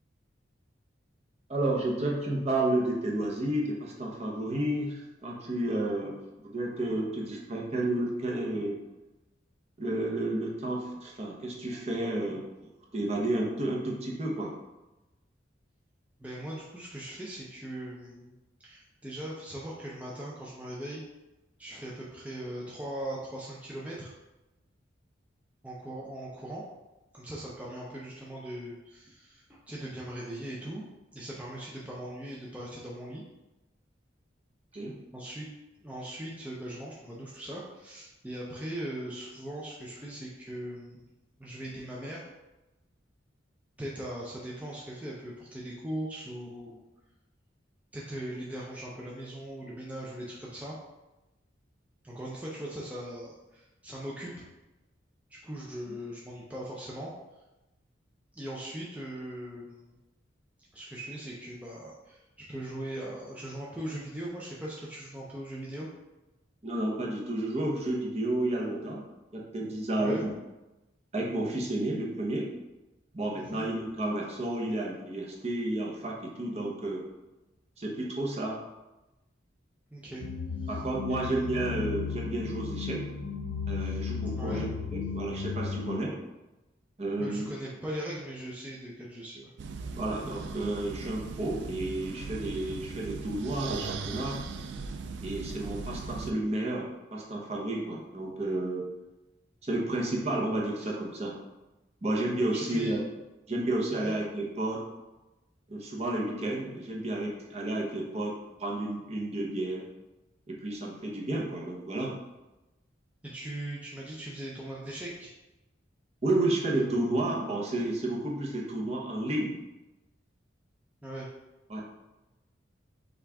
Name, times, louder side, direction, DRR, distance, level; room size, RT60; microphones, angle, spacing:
voice 1, 1.5-8.8 9.8-14.5 34.7-34.9 66.6-69.0 69.3-70.3 71.1-72.5 73.1-77.0 77.8-78.6 80.7-83.0 83.7-84.7 84.9-86.1 87.0-87.4 90.0-94.4 95.2-98.8 99.6-101.3 102.0-103.1 103.5-104.8 105.7-109.9 110.5-112.1 116.2-119.6 121.7-121.8, right 1 dB, 35° right, -3 dB, 0.8 m, -31 dB
voice 2, 16.2-18.3 18.6-21.0 21.6-24.1 25.6-26.6 27.1-30.8 31.1-33.2 35.1-35.5 35.8-41.1 41.4-42.3 43.8-46.8 47.9-50.8 52.0-54.5 55.3-57.1 58.3-60.0 60.7-62.2 62.5-65.9 70.0-70.2 73.3-73.7 79.9-80.2 80.6-80.8 81.1-81.5 83.8-84.0 84.4-84.7 87.2-89.5 100.8-100.9 102.5-103.0 103.9-104.2 113.2-115.3 121.0-121.3, right 1 dB, 10° right, -6 dB, 0.5 m, -39 dB
sound 1, 80.2-86.0, left 5 dB, 75° left, 0.4 m, -35 dB
sound 2, 89.6-96.3, right 4 dB, 65° right, 0.3 m, -38 dB
5.8 x 2.5 x 3.4 m, 1.0 s
head